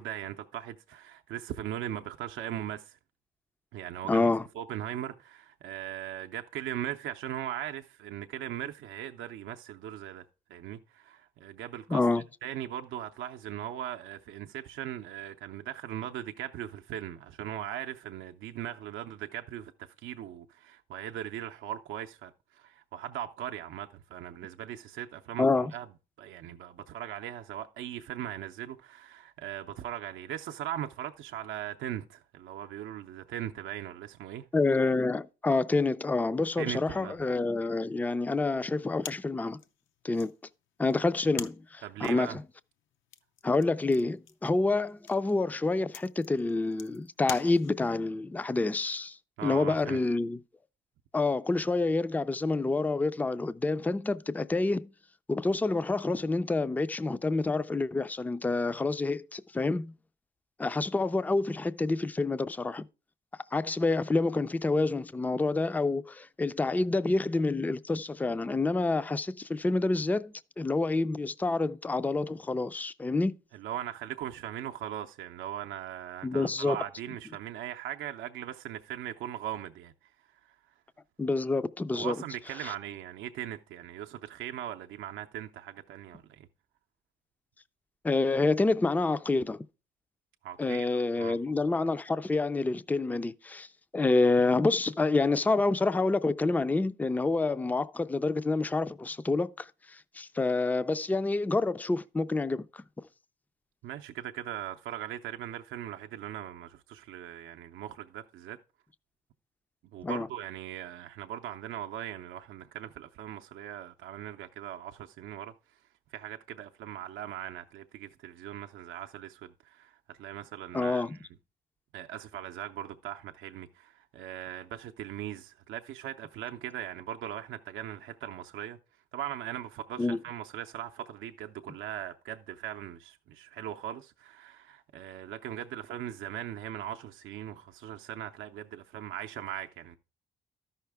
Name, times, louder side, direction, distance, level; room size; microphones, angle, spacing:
voice 1, 0.0-3.0 3.7-4.3 4.5-10.2 10.5-12.0 12.4-25.5 25.7-25.9 26.2-34.4 36.6-37.1 41.8-42.4 49.4-50.0 73.5-79.9 80.4-80.5 81.9-86.5 90.4-91.4 103.8-108.6 109.9-115.5 116.1-121.2 121.9-128.8 129.1-140.0, right 11 dB, 80° right, 0.5 m, -39 dB
voice 2, 4.1-4.5 11.9-12.2 25.4-25.7 34.5-39.6 40.0-40.3 40.8-42.4 43.4-50.4 51.1-54.9 55.3-59.9 60.6-62.9 63.5-73.4 76.2-76.8 81.2-82.2 82.6-82.7 88.0-89.6 90.6-93.7 93.9-102.8 110.0-110.3 120.7-121.2 130.0-130.2, left 3 dB, 10° left, 0.3 m, -28 dB
sound 1, 39.0-48.0, left 9 dB, 75° left, 0.6 m, -46 dB
13.0 x 5.7 x 3.4 m
cardioid pair, 90°, 20 cm